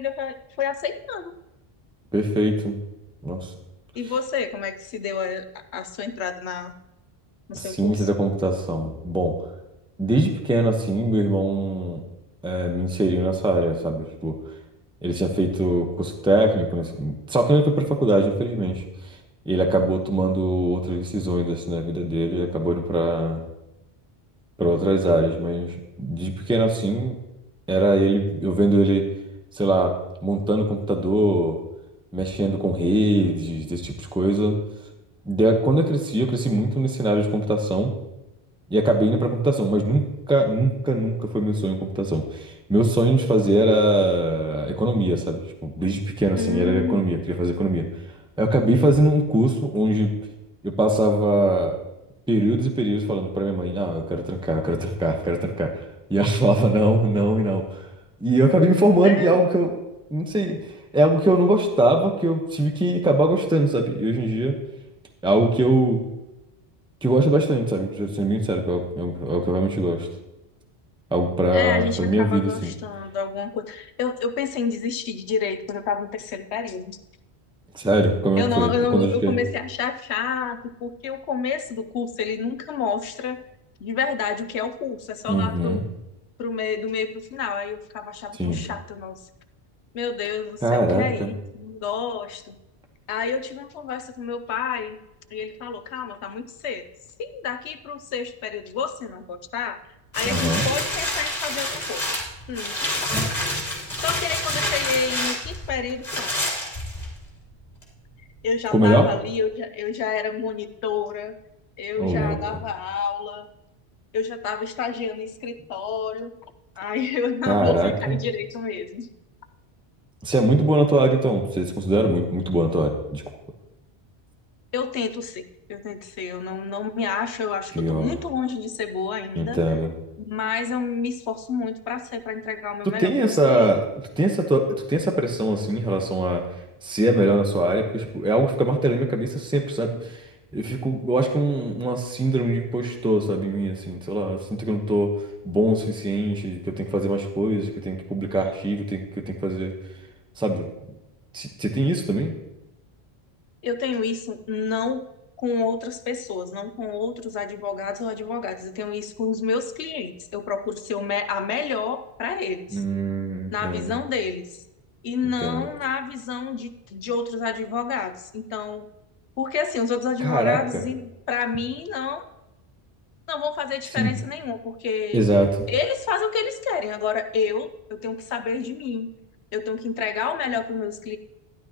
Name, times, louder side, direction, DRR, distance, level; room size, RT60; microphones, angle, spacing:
voice 1, 0.0-1.4 3.9-6.7 7.5-8.1 46.4-47.2 59.0-59.3 71.5-77.0 78.4-83.4 83.8-85.9 86.4-89.2 89.9-92.6 93.1-95.0 95.3-96.8 97.2-99.8 100.1-102.2 102.5-103.2 104.0-106.3 108.4-111.4 111.8-113.5 114.1-116.3 116.8-119.1 124.7-129.6 130.2-133.7 153.6-155.0 155.4-162.8 163.5-164.6 165.0-168.9 169.4-172.2 173.3-175.3 175.7-179.1 179.5-181.2, left 6 dB, 90° left, 11 dB, 1.0 m, -28 dB
voice 2, 2.1-2.8 3.2-3.5 7.5-9.4 10.0-12.0 12.4-14.4 15.0-19.2 19.5-23.4 24.6-27.1 27.7-29.1 29.5-30.0 30.2-31.6 32.1-34.6 35.3-37.9 38.7-47.9 48.4-50.1 50.6-51.8 52.3-57.9 58.2-59.7 60.1-64.6 65.2-66.0 67.0-70.1 71.1-72.7 77.7-79.3 85.3-85.8 88.4-88.6 90.6-91.3 100.2-100.7 103.1-103.3 108.7-109.1 112.0-112.4 117.5-118.2 120.2-123.2 127.7-128.1 129.4-129.9 133.0-133.8 134.2-136.5 136.8-140.2 140.5-149.7 150.4-150.7 151.3-152.3 162.7-163.9 165.4-165.7 170.2-170.8 174.0-174.1 175.1-175.6, right 1 dB, 5° right, 3 dB, 1.0 m, -22 dB
sound 1, 100.1-107.3 107.8-107.9, left 1 dB, 40° left, 3.1 m, -28 dB
12.5 x 11.5 x 2.9 m, 0.95 s
omnidirectional pair, 1.1 m